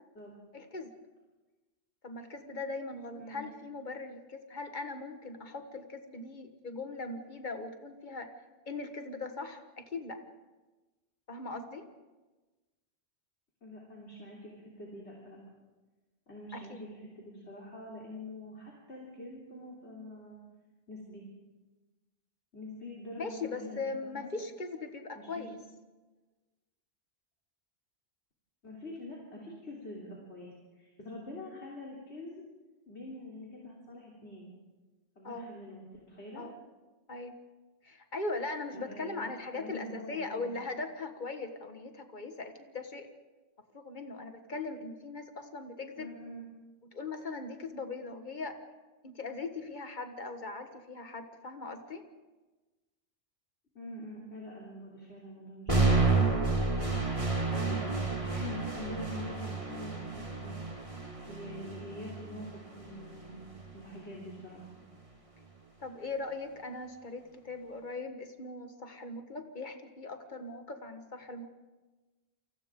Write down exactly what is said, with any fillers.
طب الكذب. طب ما الكذب ده دايما غلط، هل في مبرر للكذب؟ هل انا ممكن احط الكذب دي في جملة مفيدة وتكون فيها ان الكذب ده صح؟ اكيد لا. فاهمة قصدي؟ لأ، أنا مش معاكِ في الحتّة دي، لأ، لأ، أنا مش معاكِ اكيد. في الحتّة دي بصراحة، لإنه حتى الكذب م ما نسبي، نسبي بدرجة ماشي، بس معيّنة، ما فاهمة؟ فيش كذب بيبقى مش مش كويس. ما في لأ، في كذب بيبقى كويس، بس ربنا حلّل الكذب بين إنِّك أنت هتصالح اتنين، ربنا اه. حلّله، أنتِ متخيّلة؟ اه. ايوه. ايوه، لا انا مش بتكلم عن الحاجات فلازم الاساسيه او نوعّي. اللي هدفها كويس او نيتها كويسه، اكيد ده شيء مفروغ منه. انا بتكلم ان في ناس اصلا بتكذب إمم، إمم. وتقول مثلا دي كذبه بيضه، وهي انت اذيتي فيها حد او زعلتي فيها حد. فاهمه قصدي؟ إمم، إمم. لأ، الموضوع ده فعلًا الموضوع مش كويس. فإحنا أصلًا لازم نحاول إن إحنا نحُط أولويات في موقف ال الحاجات دي بصراحة. طب ايه رايك، انا اشتريت كتاب قريب اسمه الصح المطلق، بيحكي فيه اكتر مواقف عن الصح المطلق.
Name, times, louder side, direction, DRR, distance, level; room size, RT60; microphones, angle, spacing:
voice 1, 0.5-0.9 2.0-8.3 8.7-10.2 11.3-11.9 16.5-16.8 23.2-25.6 35.2-35.5 36.4-36.5 37.1-37.3 37.8-43.1 43.7-46.1 46.8-48.6 49.0-52.0 65.8-71.5, left 3 dB, 45° left, 6 dB, 1.7 m, -40 dB
voice 2, 13.6-15.4 16.3-20.4 20.9-21.2 22.5-24.3 25.2-25.5 28.6-32.4 32.9-34.5 35.2-36.5 38.7-40.5 46.0-46.4 53.8-56.7 57.6-63.5 63.7-64.8, left 1 dB, 85° left, -4 dB, 3.7 m, -45 dB
sound 1, 55.7-63.7, right 3 dB, 30° right, 2.8 m, -30 dB
29.5 x 24.0 x 3.8 m, 1.2 s
omnidirectional pair, 1.1 m